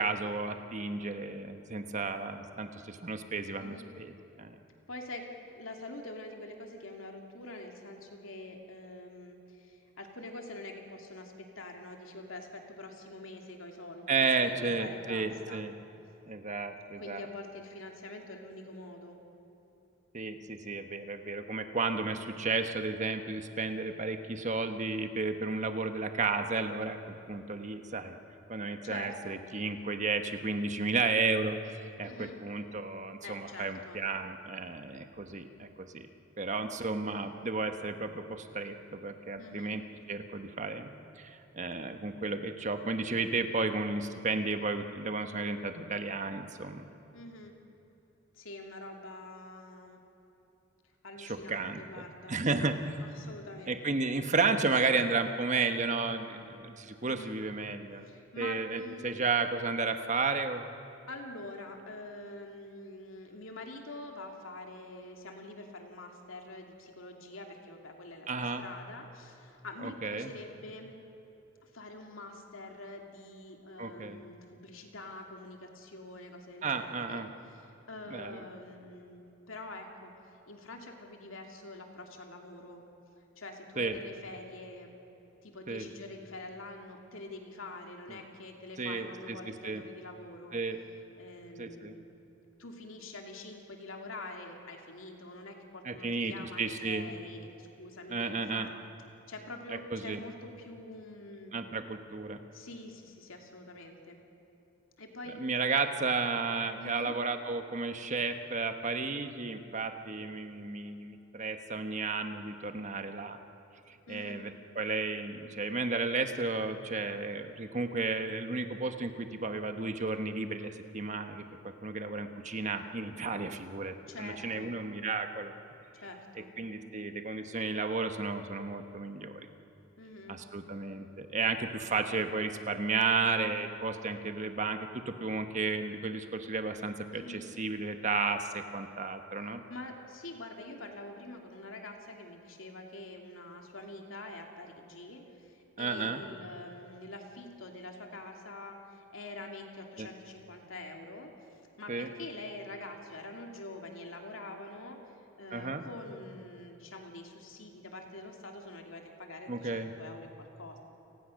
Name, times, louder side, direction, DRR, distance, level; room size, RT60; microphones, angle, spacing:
voice 1, 0.0-4.5 14.1-15.7 16.3-17.2 20.1-28.1 28.5-36.1 36.4-39.8 40.1-40.9 41.2-46.9 51.2-52.0 52.3-53.0 53.7-58.1 58.4-60.6 68.3-68.6 69.8-70.3 73.8-74.2 76.6-77.3 78.1-78.4 83.8-84.0 85.7-85.9 88.1-88.2 88.8-89.4 89.6-89.8 90.5-90.8 91.6-92.0 95.8-97.1 98.1-98.7 99.7-100.2 101.5-102.4 105.3-113.4 114.1-125.5 126.6-129.5 130.3-139.6 145.8-146.2 150.0-150.1 151.9-152.1 155.5-155.8 159.5-159.9, right 4 dB, 35° right, 7 dB, 1.2 m, -33 dB
voice 2, 3.6-3.9 4.9-15.6 16.9-19.2 28.8-29.4 32.0-32.4 33.2-34.0 39.4-39.8 47.1-47.5 48.3-50.0 51.0-52.4 53.0-54.0 57.0-57.4 58.0-59.1 61.1-68.3 68.6-70.9 71.6-80.1 80.5-82.8 83.4-85.0 85.4-90.6 91.2-92.0 92.6-98.7 99.3-101.5 102.5-104.2 105.0-105.4 106.8-107.2 114.1-114.5 124.1-124.7 125.9-126.5 130.0-130.4 137.1-137.5 139.7-151.3 151.8-155.0 155.4-160.8, left 2 dB, 85° left, 3 dB, 2.7 m, -45 dB
29.5 x 19.0 x 6.5 m, 2.9 s
head